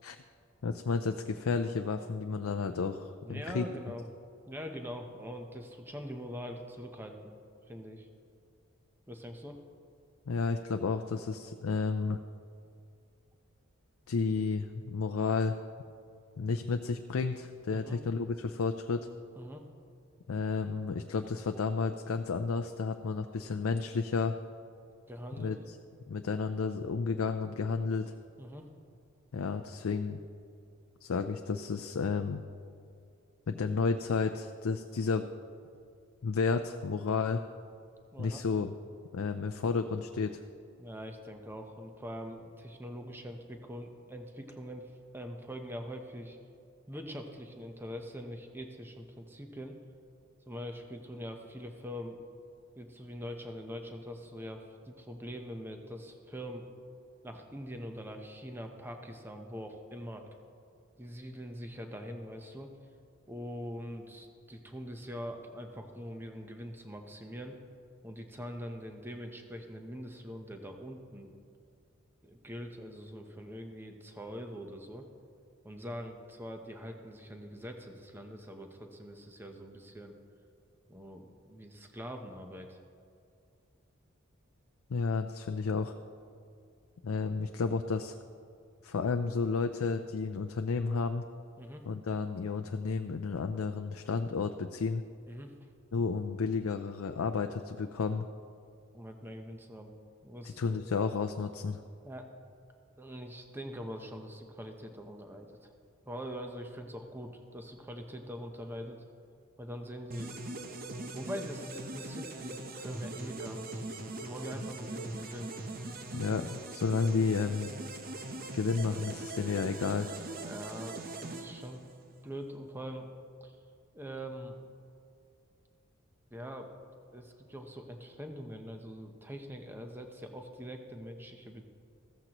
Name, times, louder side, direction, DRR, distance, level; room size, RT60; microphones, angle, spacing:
voice 1, 0.6-3.7 10.3-12.2 14.1-15.6 16.4-19.1 20.3-24.4 25.4-25.7 26.1-28.1 29.3-30.2 31.0-32.4 33.5-35.3 36.2-37.4 38.2-38.7 39.1-40.4 84.9-85.9 87.0-88.1 88.8-91.3 91.9-95.0 95.9-98.3 100.4-101.8 116.1-117.7 118.5-120.1, left 4 dB, 80° left, 6 dB, 0.5 m, -32 dB
voice 2, 3.2-4.1 4.5-7.3 7.7-8.1 9.1-9.6 17.7-18.0 19.4-19.6 25.1-25.5 28.4-28.6 38.1-38.4 40.8-46.4 46.9-49.8 50.5-52.2 52.8-56.7 57.2-60.3 61.0-62.7 63.3-67.6 68.0-71.3 72.2-75.1 75.6-80.2 80.9-82.8 91.6-91.8 95.3-95.5 98.9-99.9 100.2-100.8 102.0-102.3 103.0-105.7 106.1-109.0 109.6-110.3 111.1-113.8 114.2-115.5 120.3-121.8 122.2-123.1 123.4-123.6 123.9-124.5 126.3-126.7 127.1-131.6, equal, 10° right, 4 dB, 0.8 m, -43 dB
sound 1, 110.1-122.2, right 2 dB, 40° right, 0.8 m, -41 dB
15.0 x 14.0 x 3.0 m, 2.4 s
head